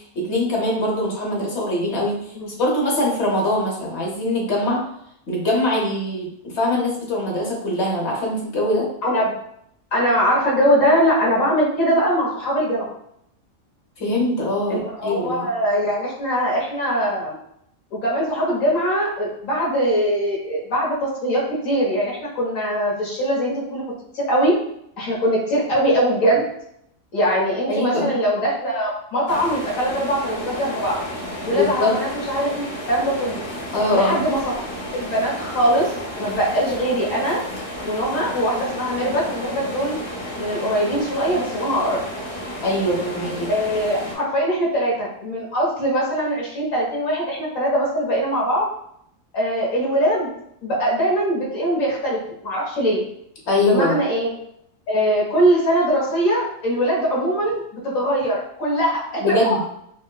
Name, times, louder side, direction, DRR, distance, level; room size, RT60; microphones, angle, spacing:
voice 1, 0.0-2.2 2.5-4.8 5.3-8.9 14.0-15.5 27.7-28.1 31.5-32.0 33.7-34.2 42.6-43.5 53.5-54.0 59.2-59.6, left 1 dB, 60° left, -2 dB, 1.1 m, -22 dB
voice 2, 9.0-9.3 9.9-12.9 14.7-17.3 17.9-23.8 24.1-24.5 25.0-26.5 27.1-31.0 31.4-33.4 33.9-34.5 34.9-35.9 36.2-37.4 37.8-40.0 40.4-42.0 43.5-48.7 49.3-50.3 50.6-53.0 53.6-54.3 54.9-59.6, equal, 85° left, -4 dB, 1.5 m, -21 dB
sound 1, 29.3-44.2, equal, 25° left, 0.6 m, -32 dB
4.4 x 2.1 x 2.2 m, 0.73 s
omnidirectional pair, 1.3 m